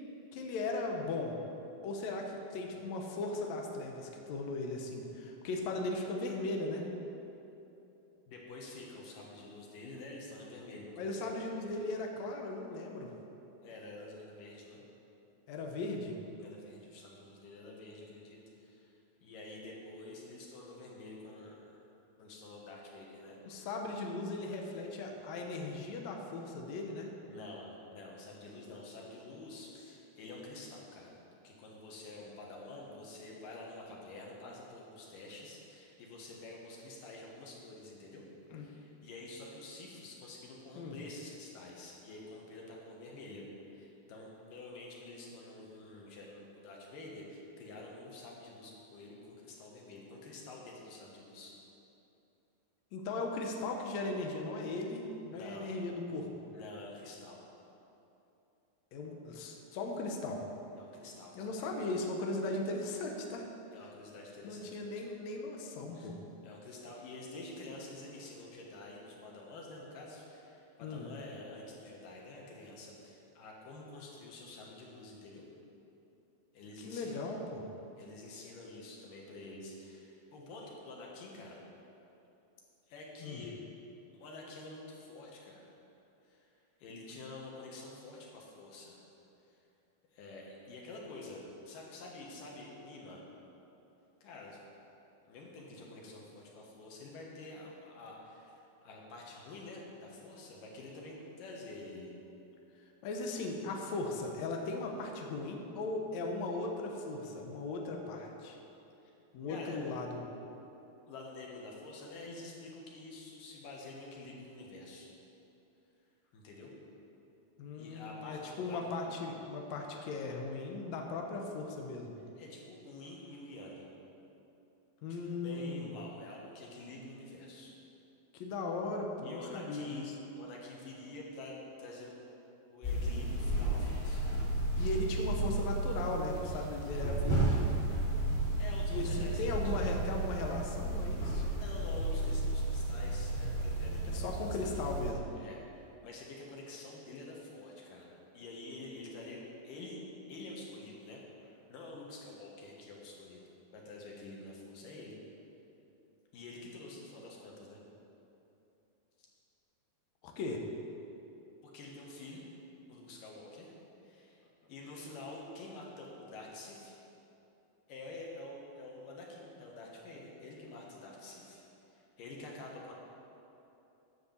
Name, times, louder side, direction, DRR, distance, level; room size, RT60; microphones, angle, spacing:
voice 1, 0.3-1.4 1.8-6.9 11.0-13.1 15.5-16.2 23.4-27.1 38.5-38.7 40.7-41.0 52.9-56.3 58.9-60.5 61.3-63.5 64.4-66.2 70.8-71.1 76.8-77.7 83.2-83.4 103.0-108.6 109.3-110.2 117.6-122.1 125.0-125.9 128.3-130.1 134.8-137.6 138.8-141.4 144.1-145.3 160.2-160.7, left 2 dB, 85° left, 1 dB, 1.5 m, -37 dB
voice 2, 8.3-11.4 11.6-11.9 13.6-14.8 16.4-18.9 19.2-21.8 22.2-23.4 27.3-31.2 31.4-38.2 38.5-43.5 43.7-51.6 55.3-55.7 56.5-57.5 60.8-61.6 61.9-62.0 63.7-64.9 65.9-66.1 66.4-75.4 76.5-77.3 78.0-81.6 82.9-83.6 84.1-85.7 86.2-86.5 86.8-89.0 89.5-89.6 90.1-93.2 94.2-94.6 95.3-102.1 109.0-109.1 109.5-109.9 111.1-115.1 116.3-116.7 117.7-119.0 122.4-123.9 125.3-127.7 129.2-130.1 130.4-132.2 132.7-134.2 138.6-139.9 141.6-144.3 144.6-144.8 145.4-150.0 150.3-151.2 151.7-155.1 156.3-157.8 159.2-159.3 161.6-162.4 162.9-163.7 164.0-167.0 167.9-171.6 171.9-172.9, left 2 dB, 65° left, -2 dB, 2.8 m, -48 dB
sound 1, 132.8-145.1, right 1 dB, 30° left, 3.1 m, -33 dB
9.7 x 6.7 x 7.0 m, 2.9 s
omnidirectional pair, 4.5 m